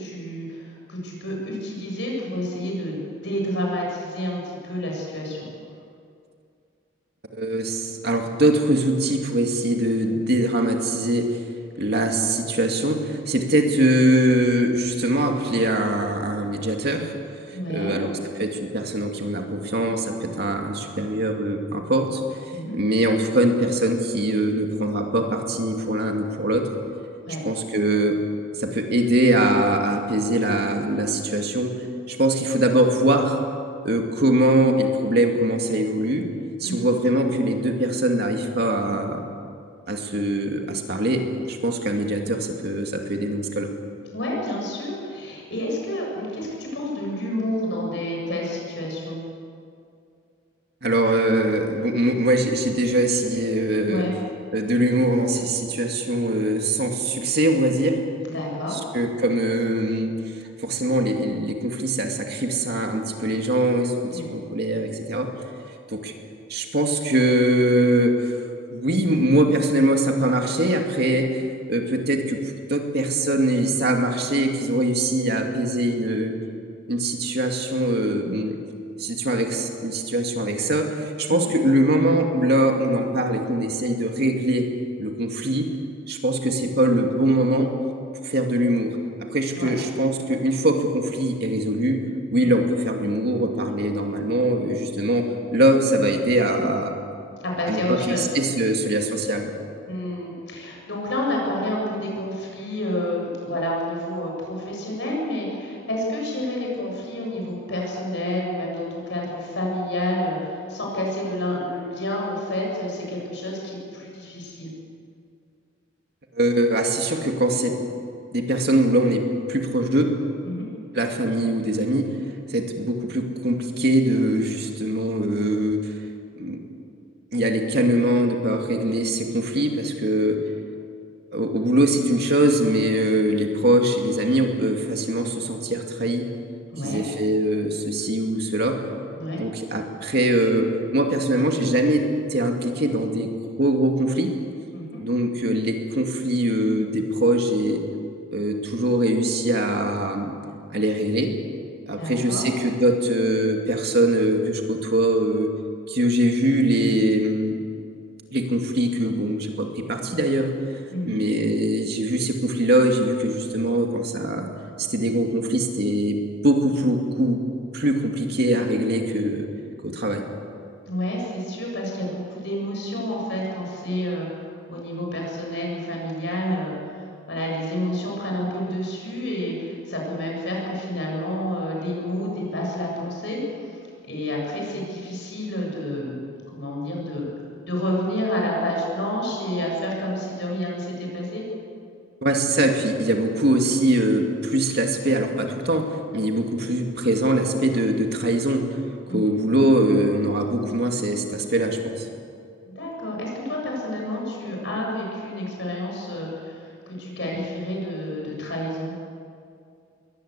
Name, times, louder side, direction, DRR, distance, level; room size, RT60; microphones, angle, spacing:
voice 1, 0.0-5.5 17.5-18.0 22.5-22.8 27.3-27.4 36.6-36.9 44.1-49.2 53.9-54.1 58.2-58.8 64.1-64.3 81.3-81.5 89.6-89.7 92.4-92.6 97.4-98.3 99.9-114.7 120.4-120.7 136.7-137.0 139.1-139.5 144.7-145.0 151.9-152.4 160.9-161.2 170.9-186.2 186.5-187.3 187.7-191.4 199.1-199.3 202.6-208.9, left 1 dB, 65° left, -1 dB, 7.8 m, -29 dB
voice 2, 7.3-11.3 11.8-17.1 17.7-18.1 18.4-22.2 22.7-26.7 27.4-28.2 28.6-33.4 33.8-36.3 36.6-39.2 39.9-43.7 50.8-54.0 54.5-58.0 58.7-60.1 60.6-65.3 65.9-66.1 66.5-68.3 68.7-71.4 71.7-72.4 72.7-76.3 76.9-78.6 79.0-84.7 85.0-85.7 86.1-87.8 88.2-89.0 89.3-92.0 92.3-97.0 97.7-99.5 116.3-117.8 118.3-120.1 120.9-122.1 122.5-125.9 126.4-126.6 127.3-130.4 131.3-136.3 136.8-138.8 139.4-143.3 143.6-144.3 145.0-147.8 148.3-150.4 150.7-151.3 151.9-155.5 155.9-157.6 158.3-160.5 161.1-164.5 164.8-167.4 167.7-169.5 169.8-170.2 192.2-198.8 199.1-202.1, right 1 dB, 55° right, 3 dB, 2.4 m, -22 dB
22.5 x 19.0 x 8.3 m, 2.3 s
head